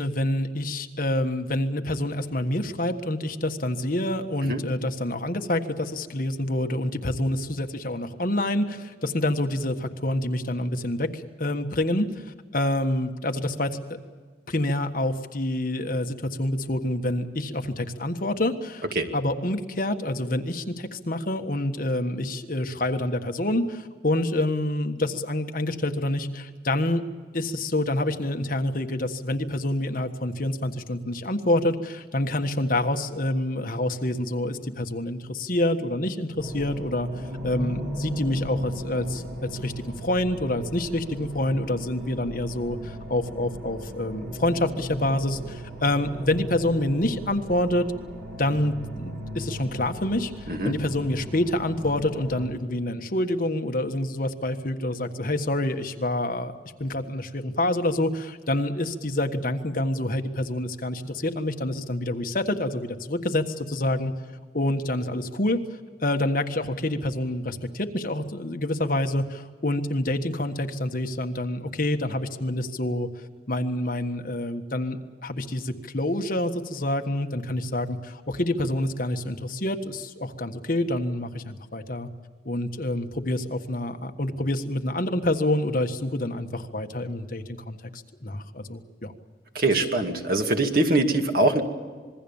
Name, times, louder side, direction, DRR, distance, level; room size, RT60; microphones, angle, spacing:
voice 1, 0.0-14.0 14.5-18.8 19.1-27.0 27.3-39.7 40.0-47.9 48.4-56.5 56.8-64.1 64.5-65.6 66.0-73.1 73.5-82.1 82.4-89.1, left 1 dB, 50° left, 6 dB, 1.5 m, -27 dB
sound 1, 36.4-52.5, equal, 70° right, 4.8 m, -37 dB
voice 2, 89.5-91.6, right 2 dB, 55° right, 4 dB, 2.3 m, -23 dB
26.5 x 21.0 x 7.2 m, 1.5 s
head